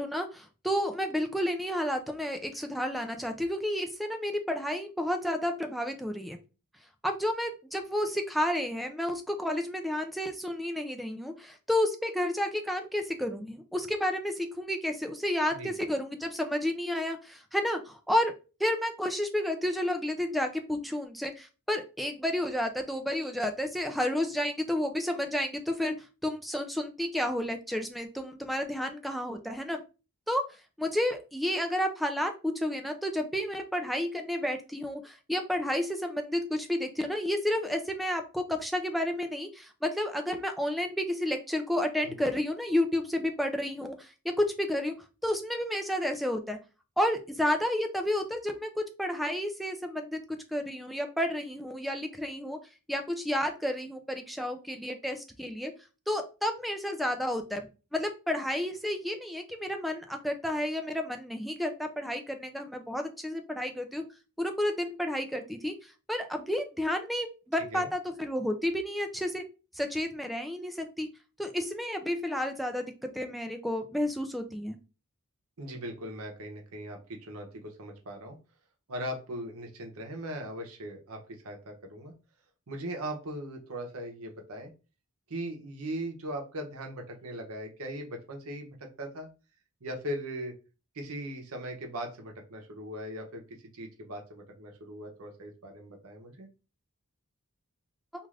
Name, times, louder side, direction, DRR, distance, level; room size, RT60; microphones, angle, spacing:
voice 1, 0.0-6.4 7.0-18.3 18.6-25.9 26.2-29.8 30.3-30.4 30.8-44.9 45.2-46.6 47.0-48.7 49.0-50.2 50.5-52.6 52.9-55.7 56.1-64.0 64.4-65.7 66.1-69.4 69.7-71.1 71.4-72.9 73.1-74.8, left 1 dB, ahead, 5 dB, 0.3 m, -31 dB
voice 2, 75.6-78.4 78.9-81.2 81.4-82.1 82.7-84.7 85.3-89.3 89.8-90.5 90.9-93.4 93.7-96.5, right 1 dB, 65° right, 2 dB, 0.7 m, -39 dB
2.5 x 2.4 x 3.2 m, 0.32 s
head